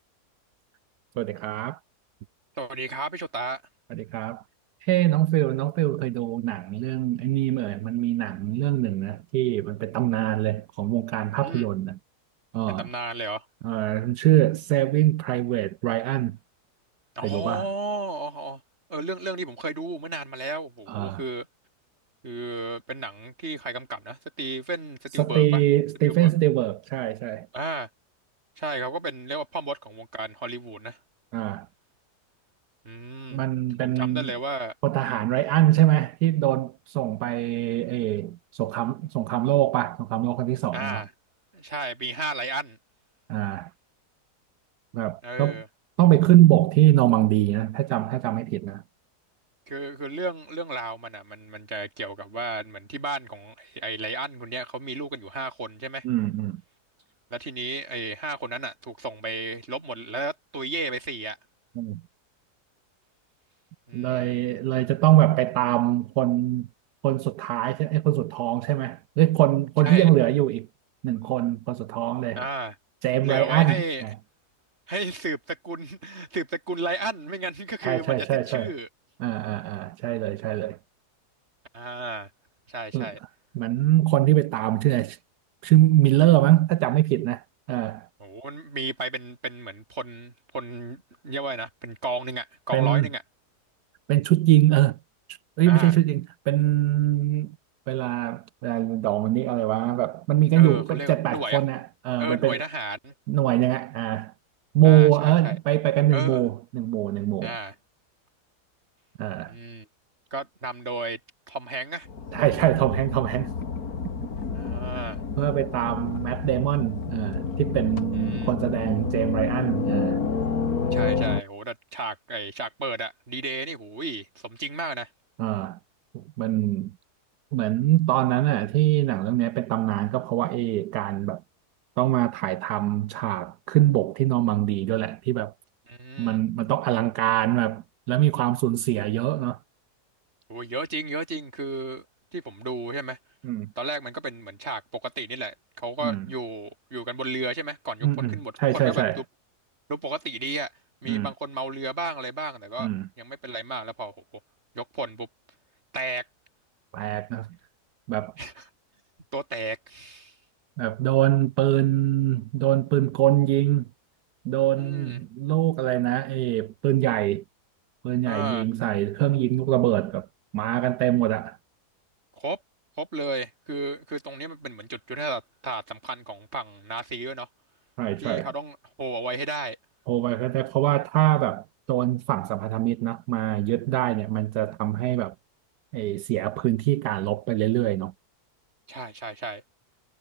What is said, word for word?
สวัสดีครับสวัสดีครับพี่โชตะสวัสดีครับเฮ้น้องฟิลน้องฟิลเคยดูหนังเรื่องไอ้นี่เหมือนมันมีหนังเรื่องหนึ่งนะที่มันเป็นตำนานเลยของวงการภาพอืมยนตร์นะเออเป็นตำนานเลยเหรอเออมันชื่อ Saving Private Ryan เคอ๋อยรู้ป่ะอ๋ออ๋อเออเรื่องเรื่องนี้ผมเคยดูเมื่อนานมาแล้วโอ้โหอ่คือาคือเป็นหนังที่ใครกำกับนะสตีเฟนสติสตีลเบิร์กปะสตีเฟนสตีลเบิร์กสตีเวิร์กใช่ใช่อ่าใช่ครับก็เป็นเรียกว่าพ่อมดของวงการฮอลลีวูดนะอ่าอืมมันเป็นผมจำได้เลยว่าพลทหารไรอันใช่ไหมที่โดนส่งไปเออสงครามสงครามโลกป่ะสงครามโลกครั้งที่สองอ่าเนาะใช่ปีห้าไลอันอ่า แบบเอต้องอต้องไปขึ้นบกที่นอร์มังดีนะถ้าจำถ้าจำไม่ผิดนะคือคือเรื่องเรื่องราวมันอ่ะมันมันจะเกี่ยวกับว่าเหมือนที่บ้านของไอ้ไอ้ไลอันคนเนี้ยเขามีลูกกันอยู่ห้าคนใช่ไหม อืมอืมแล้วทีนี้ไอ้ห้าคนนั้นอ่ะถูกส่งไปลบหมดแล้วตุยเย่ไปสี่อ่ะอืมอืเลยมเลยจะต้องแบบไปตามคนคนสุดท้ายใช่ไอ้คนสุดท้องใช่ไหมหรือคนคนใช่ที่ยังเหลืออยู่อีกหนึ่งคนคนสุดท้องเลยอ่าเจมส์เหลืไรอันอไว้ให้อ่าให้สืบสกุลสืบสกุลไลอันไม่งั้นก็ใช่ใช่คือมันจะใช่ใช่สิ้นชื่ออ่าอ่าอ่าใช่เลยใช่เลยอ่าใช่ใช่เหมือนคนที่ไปตามชื่ออะไรชื่อมิลเลอร์มั้งถ้าจำไม่ผิดนะเออโอ้โหมันมีไปเป็นเป็นเหมือนพลพลเรียกว่าไงนะเป็นกองหนึ่งอ่ะกองเป็นร้อยหนึ่งอ่ะเป็นชุดยิงเออเอ้ยอ่ไม่ใช่ชุดยิงาเป็นเวลาเวลาดองมันนี่อะไรวะแบบมันมีกันอยู่เออเขาเรียกเจ็ดแปหน่วยอ่ะดคนอ่ะเออเออมันเป็นหน่วยทหารหน่วยยังไงอ่าหมู่อ่าเออใช่ใช่ไปไปกันหเออนึ่งหมู่หนึ่งหมู่หนึ่งหมู่อ่าอ่อืามก็นำโดยทอมแฮงค์อะใช่ใช่ทอมแฮงค์ทอมแฮงค์อ่าเพื่อไปตามแมทเดมอนเอ่อที่เป็นอืคนแสม ดงเจมส์ไรอันเออใช่ใช่โหแต่ฉากไอฉากเปิดอะดีเดย์นี่หูยสมจริงมากนะอ่ามันเหมือนตอนนั้นอ่ะที่หนังเรื่องนี้เป็นตำนานก็เพราะว่าเอการแบบต้องมาถ่ายทำฉากขึ้นบกที่นอร์มังดีด้วยแหละที่แบบอืมมันมันต้องอลังการแบบแล้วมีความสูญเสียเยอะเนาะโอ้ยเยอะจริงเยอะจริงคือที่ผมดูใช่ไหมอืมตอนแรกมันก็เป็นเหมือนฉากปกตินี่แหละเขาก็อืมอยู่อยู่กันบนเรือใช่ไหมก่อนยอืมอืมกพลขึ้นบกทุกคนใช่ใช่ใช่ก็แบบดูดูปกติดีอะมีอืมบางคนเมาเรือบ้างอะไรบ้างแต่ก็อืมยังไม่เป็นไรมากแล้วพอโหยกพลปุ๊บแตกแปลกนะแบบตัวแตกแบบโดนปืนโดนปืนกลยิงโดนอืมลูกอะไรนะไอ้ปืนใหญ่ปืนใหญ่อ่ยิงา ใส่เครื่องยิงลูกระเบิดแบบมากันเต็มหมดอะครบครบเลยคือคือตรงนี้มันเป็นเหมือนจุดยุทธศาสตร์สำคัญของฝั่งนาซีด้วยเนาะใช่ใช่ที่เขาต้องโฮเอาไว้ให้ได้โทรไปก็ได้เพราะว่าถ้าแบบโดนฝั่งสัมพันธมิตรนะมายึดได้เนี่ยมันจะทำให้แบบไอ้เสียพื้นที่การรบไปเรื่อยๆเนาะใช่ใช่ใช่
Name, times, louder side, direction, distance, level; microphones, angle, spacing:
voice 1, 1.2-1.8 3.9-4.4 4.8-12.0 12.5-12.9 13.6-16.4 17.2-17.7 20.9-21.2 25.2-27.5 31.3-31.7 33.3-34.3 34.8-41.0 43.3-43.7 44.9-45.6 46.0-48.8 56.0-56.6 61.8-62.0 63.9-66.7 67.0-70.7 71.0-72.4 73.0-74.1 77.8-78.7 79.2-80.8 82.9-83.1 83.5-85.2 85.6-88.1 92.7-93.1 94.1-95.0 95.3-97.6 97.9-102.6 103.3-104.3 104.7-107.5 109.2-109.6 112.3-113.5 115.4-120.3 125.4-125.8 126.1-126.9 127.5-131.4 132.0-135.5 136.2-139.6 143.4-143.7 146.0-146.3 148.0-149.2 151.1-151.3 152.8-153.1 156.9-157.5 158.1-158.3 160.8-163.9 164.4-167.4 168.0-170.3 170.5-171.6 178.0-178.5 180.1-185.3 185.9-188.1, right 15 dB, 80° right, 1.2 m, -23 dB
voice 2, 2.6-3.6 11.4-11.7 12.7-13.5 17.2-18.6 18.9-21.5 22.2-25.6 26.0-26.3 27.5-27.9 28.6-31.0 32.9-33.4 33.8-34.7 35.0-35.1 40.7-41.1 41.5-42.8 45.2-45.7 49.7-56.1 57.3-61.4 63.9-64.4 69.8-70.1 72.3-72.8 73.2-74.0 74.9-78.9 81.7-82.3 82.7-83.2 88.2-93.2 95.7-96.0 100.6-101.6 102.2-103.1 104.8-105.6 106.1-106.5 107.4-107.7 109.5-109.9 110.3-111.2 111.5-112.1 114.5-115.2 118.3-118.5 120.9-125.1 135.9-136.4 140.5-142.1 142.3-143.2 143.8-149.0 149.9-150.7 151.0-152.9 153.2-154.1 154.8-155.3 155.9-156.2 158.4-158.6 159.3-160.3 164.8-165.2 168.3-168.7 172.4-172.6 173.0-177.5 178.2-179.8 188.9-189.6, right 3 dB, 40° right, 4.0 m, -33 dB
sound 1, 112.1-121.4, left 5 dB, 60° left, 2.7 m, -29 dB
omnidirectional pair, 1.8 m